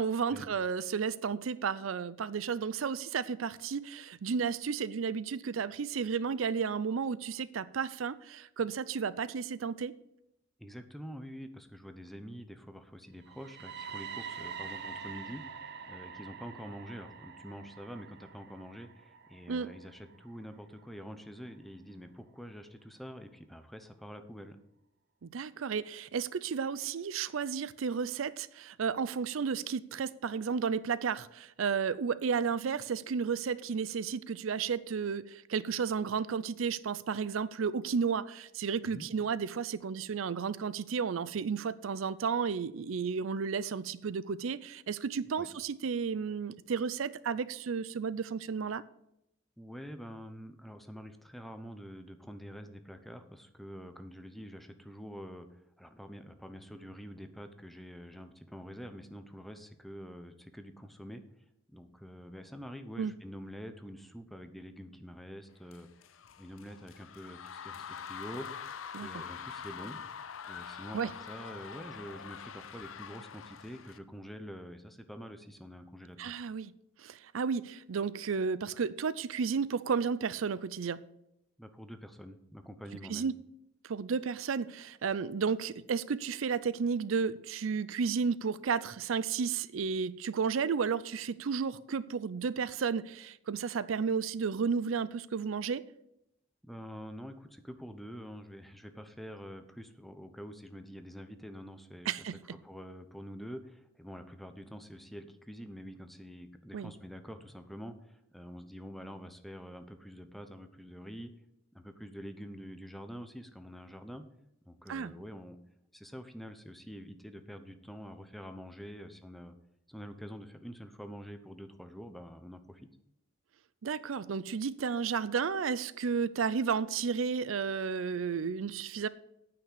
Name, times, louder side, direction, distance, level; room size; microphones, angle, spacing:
voice 1, 0.0-9.9 19.5-19.7 25.2-48.8 63.0-63.1 68.9-69.1 70.9-71.1 76.2-76.7 77.0-81.0 83.1-83.4 83.8-95.8 102.1-102.6 106.7-106.9 114.9-115.1 123.8-129.1, right 6 dB, 90° right, 0.5 m, -33 dB
voice 2, 10.6-24.6 38.9-39.1 45.3-45.5 49.6-61.2 61.7-65.9 66.4-68.5 69.0-70.0 70.5-76.4 81.6-83.3 96.6-102.1 102.6-111.3 111.7-114.3 114.7-115.6 115.9-119.5 119.9-122.9, equal, ahead, 0.8 m, -46 dB
sound 1, 13.2-21.1, right 6 dB, 55° right, 0.8 m, -45 dB
sound 2, 65.7-74.0, left 7 dB, 85° left, 0.6 m, -45 dB
9.1 x 6.0 x 8.3 m
head